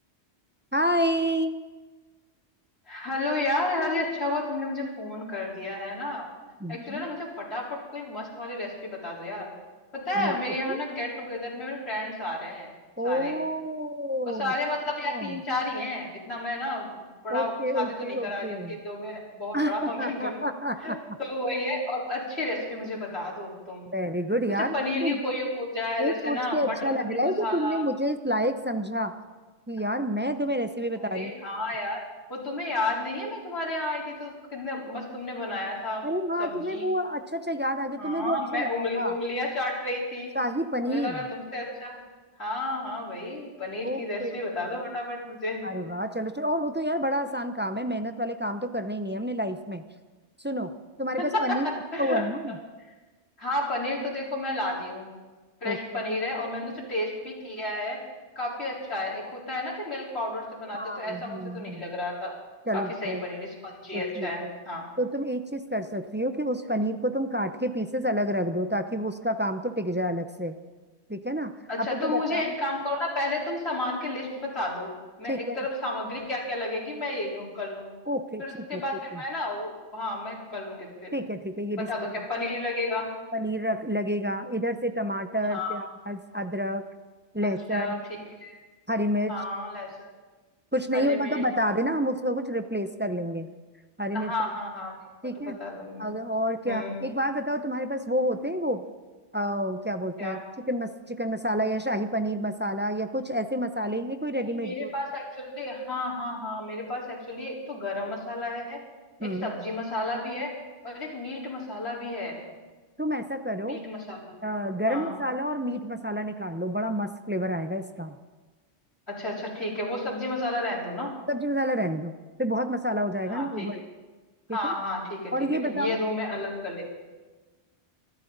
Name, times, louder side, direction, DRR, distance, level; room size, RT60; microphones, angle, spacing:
voice 1, 0.7-1.5 6.6-7.0 10.2-10.3 10.7-10.8 13.0-14.5 15.1-15.4 17.3-18.8 19.5-21.0 23.9-24.7 25.0-25.1 26.0-29.1 29.7-31.3 36.0-39.1 40.3-41.2 43.8-44.4 45.6-49.8 50.4-50.7 51.0-51.7 52.0-52.6 55.6-56.0 60.7-61.9 62.7-63.2 63.9-64.5 65.0-70.6 71.1-71.5 71.8-72.5 75.3-75.6 78.1-78.8 79.1-79.2 81.1-82.1 83.3-86.8 87.3-88.0 88.9-89.3 90.7-93.5 94.0-94.3 95.2-95.6 96.0-98.9 99.3-104.9 109.2-109.5 113.0-113.8 114.4-118.2 121.3-122.1 122.4-123.8 124.5-124.7 125.3-126.0, equal, 15° right, 8 dB, 0.5 m, -29 dB
voice 2, 2.9-6.3 6.7-9.5 9.9-12.7 13.0-13.4 14.2-20.4 20.8-23.9 24.6-27.9 31.0-32.0 32.3-36.0 36.4-36.9 38.0-40.4 40.8-42.0 42.4-45.6 51.2-51.6 51.9-52.6 53.4-55.1 55.6-58.0 58.4-62.3 62.7-64.9 71.7-74.9 75.2-77.9 78.4-81.1 81.8-83.1 85.5-85.8 87.7-88.0 88.4-88.5 89.3-90.1 90.9-91.4 94.1-94.9 95.4-96.1 96.6-97.0 100.2-100.4 104.5-108.8 109.2-110.5 110.8-112.5 113.7-114.3 114.9-115.2 119.1-121.1 123.2-123.7 124.5-126.8, left 2 dB, 65° left, -5 dB, 4.5 m, -32 dB
24.5 x 13.5 x 4.0 m, 1.3 s
omnidirectional pair, 1.1 m